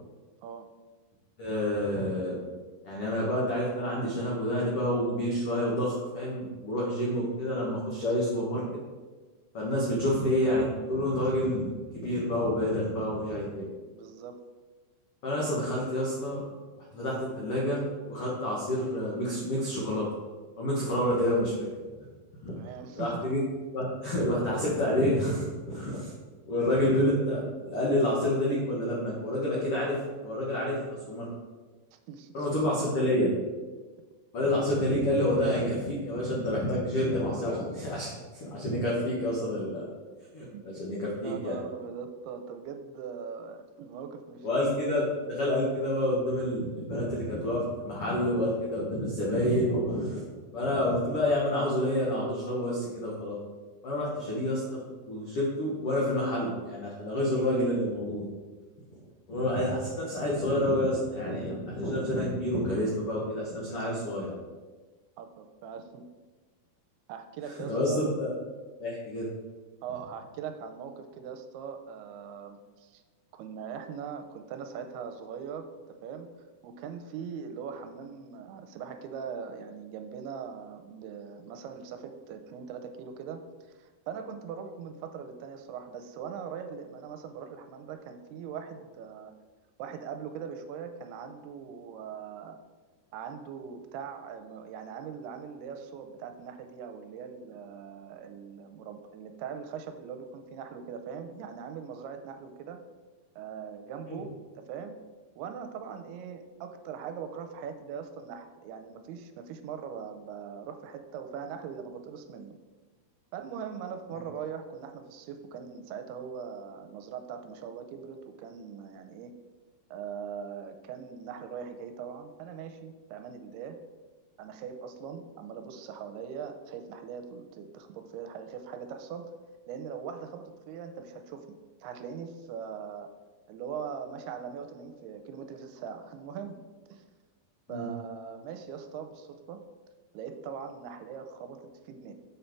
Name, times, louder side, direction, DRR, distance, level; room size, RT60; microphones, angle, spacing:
voice 1, 1.4-2.4 2.8-8.6 9.5-13.7 15.2-16.4 16.9-20.1 20.6-21.7 22.4-22.6 22.9-23.4 23.7-26.1 26.5-30.0 30.2-31.3 32.3-33.3 34.3-39.8 40.3-41.6 44.4-50.2 50.5-53.4 53.8-54.8 55.1-58.2 59.3-64.3 67.4-68.3 68.8-69.3 104.1-104.2 137.7-137.9, left 1 dB, 80° left, -5 dB, 1.2 m, -28 dB
voice 2, 13.9-14.4 22.5-23.2 26.7-26.9 31.9-32.6 37.2-37.3 40.5-40.7 41.2-44.6 54.1-54.2 65.2-66.0 67.1-68.1 69.8-73.0 73.3-76.3 76.6-83.4 83.8-89.3 89.8-92.6 93.1-102.8 103.4-105.0 105.4-112.6 113.3-119.3 119.9-123.8 124.4-129.3 129.7-133.1 133.5-136.6 136.9-137.1 137.7-139.6 140.1-142.1, right 7 dB, 80° right, 7 dB, 2.5 m, -41 dB
7.2 x 5.5 x 4.5 m, 1.3 s
omnidirectional pair, 4.6 m